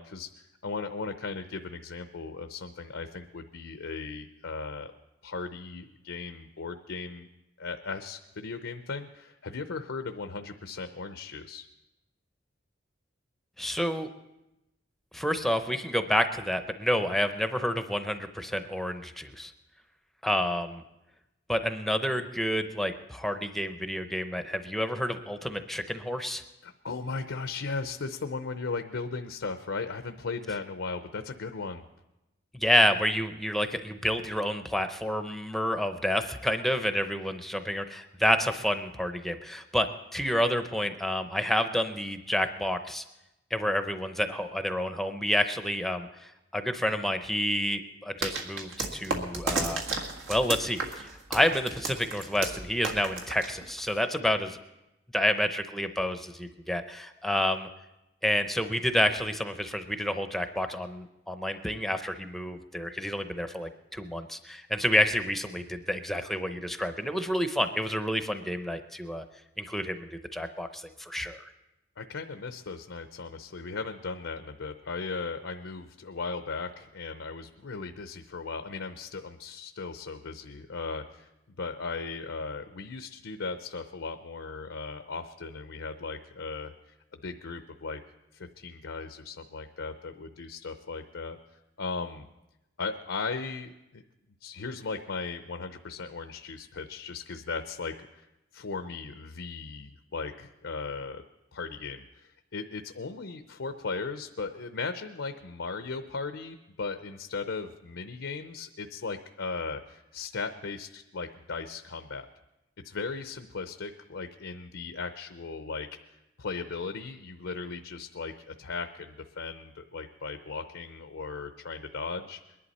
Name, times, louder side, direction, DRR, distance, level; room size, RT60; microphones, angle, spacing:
voice 1, 0.0-4.9 5.2-7.3 7.6-11.7 26.6-31.8 72.0-81.3 81.6-88.0 88.3-91.4 91.8-92.3 92.8-94.0 94.4-98.3 98.5-101.2 101.5-112.3 112.8-115.9 116.4-122.6, left 4 dB, 85° left, 8 dB, 0.6 m, -37 dB
voice 2, 13.6-14.1 15.1-19.5 20.2-20.8 21.5-26.4 32.5-43.0 43.5-49.8 50.3-54.6 55.1-57.7 58.2-69.2 69.6-71.5, equal, ahead, 8 dB, 0.5 m, -29 dB
sound 1, 48.2-54.0, right 3 dB, 90° right, 1.8 m, -33 dB
21.5 x 11.0 x 4.2 m, 0.95 s
head